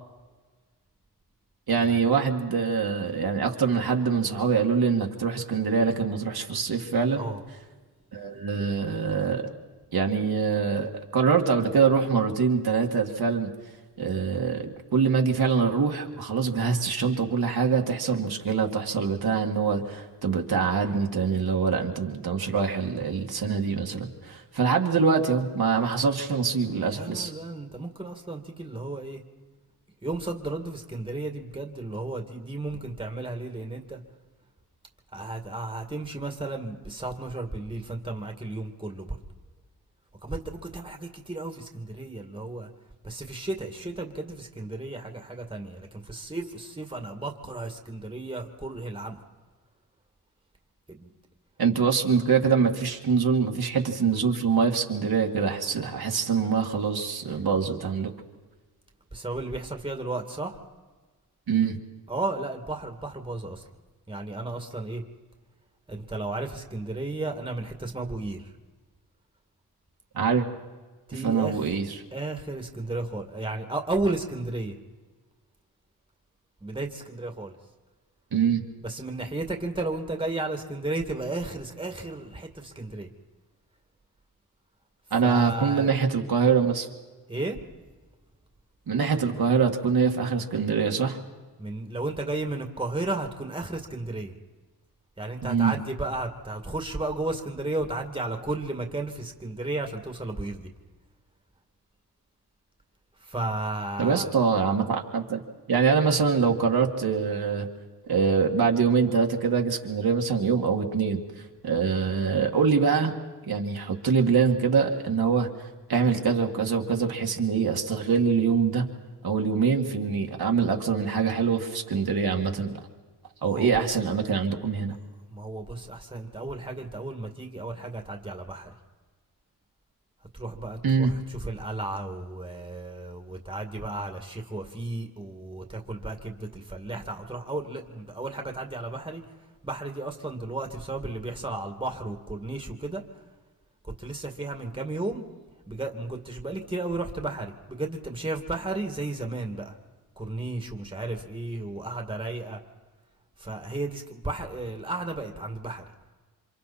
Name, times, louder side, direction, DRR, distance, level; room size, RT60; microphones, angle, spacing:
voice 1, 1.7-7.3 8.1-9.4 9.9-13.5 14.0-27.3 51.6-58.1 61.5-61.8 70.1-70.5 71.2-71.9 78.3-78.6 85.1-86.9 88.9-91.2 95.4-95.8 104.0-105.4 105.7-107.7 108.1-111.2 111.6-113.1 113.5-115.5 115.9-118.9 119.2-122.7 123.4-124.9 130.8-131.1, right 6 dB, 65° right, 1 dB, 2.1 m, -24 dB
voice 2, 26.9-29.2 30.0-34.0 35.1-39.2 40.2-42.7 43.0-49.2 50.9-51.1 59.1-60.6 62.1-63.6 64.1-65.0 65.9-68.5 71.1-71.6 72.1-74.8 76.6-77.6 78.8-83.1 85.2-85.9 87.3-87.6 91.6-94.3 95.2-100.7 103.2-104.3 123.4-124.0 125.3-128.7 130.3-139.3 139.6-143.0 143.8-145.2 145.7-149.7 150.2-152.6 153.4-155.9, right 2 dB, 15° right, 4 dB, 2.3 m, -33 dB
29.0 x 26.0 x 4.3 m, 1.3 s
wide cardioid pair, 100°, 39 cm